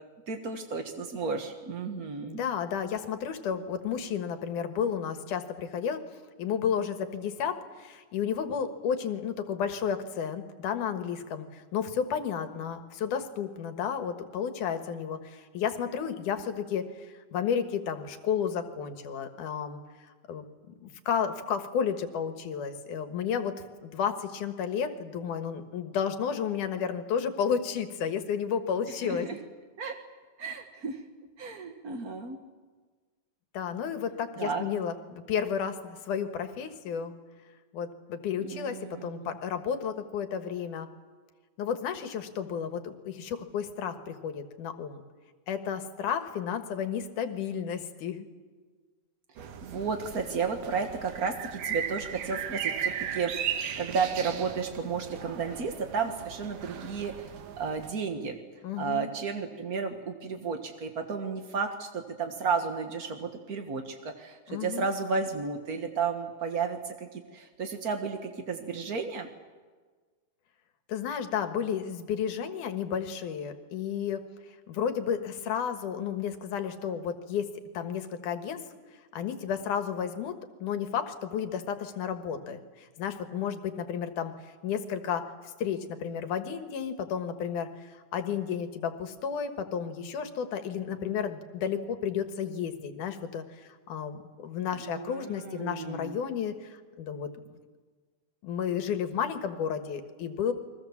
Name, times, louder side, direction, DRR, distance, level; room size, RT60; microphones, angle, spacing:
voice 1, 0.3-2.5 29.0-29.4 29.8-29.9 30.4-31.0 31.4-32.4 34.4-34.7 38.4-39.4 49.6-58.4 58.8-69.3 94.8-96.2, right 5 dB, 45° right, 5 dB, 1.1 m, -33 dB
voice 2, 2.2-6.0 6.4-19.8 20.3-23.5 23.8-29.3 33.5-37.1 37.7-40.9 41.6-45.0 45.5-48.3 58.6-59.1 64.5-64.9 70.9-74.2 74.7-77.5 77.7-78.6 79.1-97.6 98.4-100.5, left 7 dB, 75° left, 8 dB, 3.0 m, -32 dB
sound 1, 49.4-57.9, right 9 dB, 80° right, 3.0 m, -37 dB
30.0 x 23.0 x 7.3 m, 1.4 s
omnidirectional pair, 3.7 m